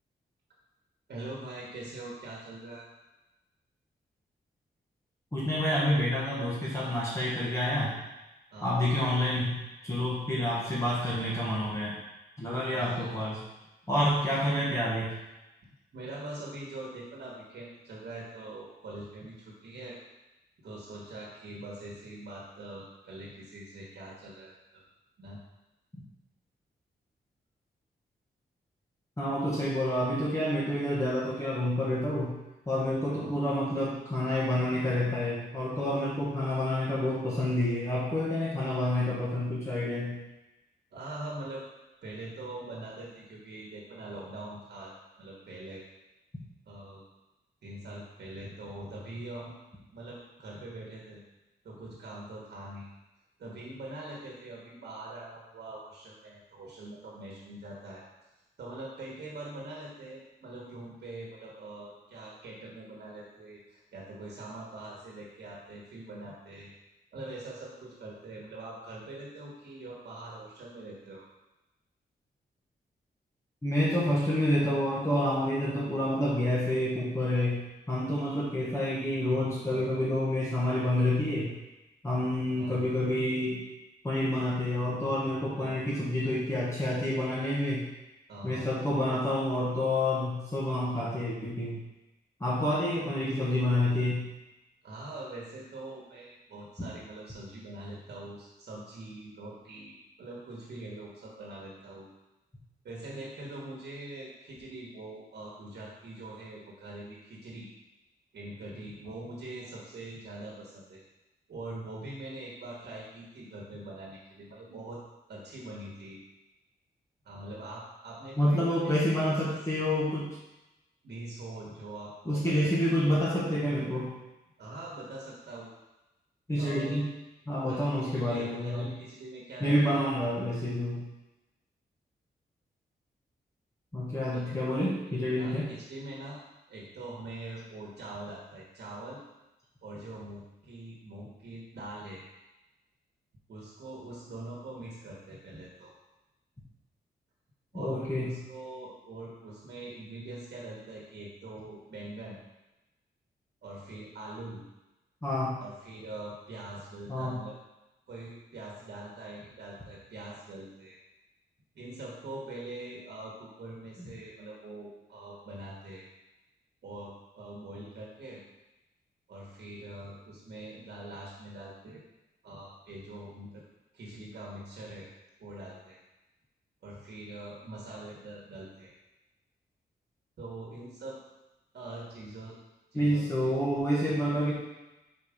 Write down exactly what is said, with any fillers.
Hello भाई, कैसे हो? क्या चल रहा है? कुछ नहीं भाई, अभी बैठा था दोस्त के साथ नाश्ता ही करके आया। आप हाँ। दिखे ऑनलाइन। चलो फिर आपसे बात करने का मन हो गया, लगा लिया आपको हाँ। कॉल। और क्या कर रहे थे अभी? मेरा बस अभी जो देखो ना, वीकेंड चल रहा है तो कॉलेज में भी छुट्टी है। तो सोचा कि बस ऐसे ही बात अ, कर ले किसी से, क्या चल रहा है मतलब ना। हाँ, वो तो सही बोला। अभी तो क्या, मैं तो इधर ज़्यादा तो क्या रूम पर रहता हूँ। और मेरे को तो पूरा मतलब खाना ही बनाने का रहता है। और तो और मेरे को खाना बनाने का बहुत पसंद भी है। आपको है क्या नहीं खाना बनाने का पसंद, कुछ आइडिया? हाँ हाँ, मतलब पहले तो बनाते थे क्योंकि देखो ना, लॉकडाउन था मतलब पहले अ, तीन साल पहले तो तभी हम मतलब घर पे बैठे थे तो कुछ काम तो था नहीं। तभी बना लेते थे। अभी बाहर आना हुआ हॉस्टल में, तो हॉस्टल में तो मेस मिल जाता है। तो मतलब कई कई बार बना लेते हैं मतलब रूम पे, मतलब अ, क्या केटल में बना लेते हैं, या तो कोई सामान बाहर से लेके आते हैं फिर बनाते हैं। मतलब ऐसा सब कुछ करते हैं। मतलब आप घर पे रहते हो कि बाहर हॉस्टल में रहते हो? मैं तो हॉस्टल में रहता हूँ। और तो और हमारे इधर तो पूरा मतलब गैस है, कुकर है। हम तो मतलब कैसा है कि रोज कभी कभी तो मेस हमारी बंद रहती है। हम हाँ। कभी कभी पनीर बनाते हैं। और तो और मेरे को पनीर की सब्जी तो इतनी अच्छी आती है बनाने में। हाँ मैं हाँ। सबको बनाता हूँ, और तो और सब हम खाते हैं फिर। आपको आती है क्या पनीर की सब्जी बनाने की? हाँ, वैसे तो मैं बहुत सारी मतलब सब्जी बना लेता हूँ। सब्जी, रोटी, मतलब कुछ भी कह लो सब बना लेता हूँ। वैसे देखे तो मुझे खिचड़ी, वो अ, गुजरात की जो है वघारेली खिचड़ी इन कढ़ी, वो मुझे सबसे ज्यादा पसंद है। और वो भी मैंने एक बार ट्राई की थी घर पे बनाने के लिए, मतलब बहुत अच्छी बनी थी। हाँ, मतलब आप आपने कोई मतलब वो मतलब कैसे ऐसी बना सकते खास हो कुछ? डिश हो जो आपको उसकी मतलब रेसिपी कुछ बता सकते हैं क्या मेरे को? हाँ, बता सकता हूँ। खिचड़ी की। अ, हाँ, बताओ ना उसके खिचड़ी बारे में में मुझे। अभी खिचड़ी में क्या मैं भी डालते हैं? बनाऊंगा वैसे भी वो। और क्या मतलब क्या बोले खिचड़ी में हाँ, क्या? खिचड़ी में ना, एक तो हमें वो चावल आता है, चावल। और जो मूंग की मूंग की दाल है, उसको उस दोनों को मिक्स करते हैं पहले तो। और ओके। उसको, और उसमें इंग्रेडिएंट्स क्या डलता है कि एक तो बैंगन, और फिर आलू, हाँ और फिर अ, प्याज डलता है। हाँ। मतलब कोई प्याज डालता है नहीं डालता है, प्याज डलते हैं। इन सबको पहले अ, कुकर में से मतलब वो अ, बनाते हैं और बॉईल करके। और फिर अ, उसमें ला, लास्ट में डालते हैं अ, ये जो खिचड़ी का मिक्सचर है वो डालते हैं। और फिर अ, मसाले ड- डलते हैं। तो इन सब अ, चीज़ों चीज़ों मीन्स से वो वैसे प्रकार की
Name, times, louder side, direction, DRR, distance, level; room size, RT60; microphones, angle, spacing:
voice 1, 1.1-2.9 8.5-8.9 12.7-13.1 15.9-20.0 20.6-24.8 25.2-25.4 33.1-33.4 40.9-41.7 42.0-45.8 46.6-47.1 47.6-49.5 49.9-51.2 51.6-52.9 53.4-58.0 58.6-66.7 67.1-71.3 79.7-80.0 82.6-82.8 85.6-85.7 88.3-88.7 94.8-102.1 102.8-107.7 108.3-111.0 111.5-115.0 115.3-116.2 117.2-119.6 121.0-123.1 124.6-125.7 126.6-126.9 127.6-129.9 134.3-134.6 135.4-136.4 136.7-139.2 139.8-142.2 143.5-145.9 147.7-152.4 153.6-154.6 155.6-157.6 158.1-161.0 161.7-166.1 166.8-168.4 169.3-172.0 172.4-173.6 173.9-175.1 175.4-176.0 176.8-179.0 180.4-181.2 181.7-182.6 182.9-183.5 184.0-184.1, right 2 dB, 70° right, -4 dB, 1.4 m, -43 dB
voice 2, 5.3-7.9 8.6-12.0 12.4-13.4 13.9-15.1 29.2-32.3 32.7-40.2 73.6-81.5 82.0-83.6 84.0-87.9 88.4-91.8 92.4-94.2 118.4-120.3 122.2-124.1 126.5-127.1 127.5-128.9 129.6-131.1 133.9-135.7 147.7-148.3 155.2-155.5 157.1-157.4 164.0-164.1 182.9-184.5, left 1 dB, 15° left, -7 dB, 1.5 m, -28 dB
4.7 x 4.7 x 5.1 m, 1.0 s
wide cardioid pair, 120°, 17 cm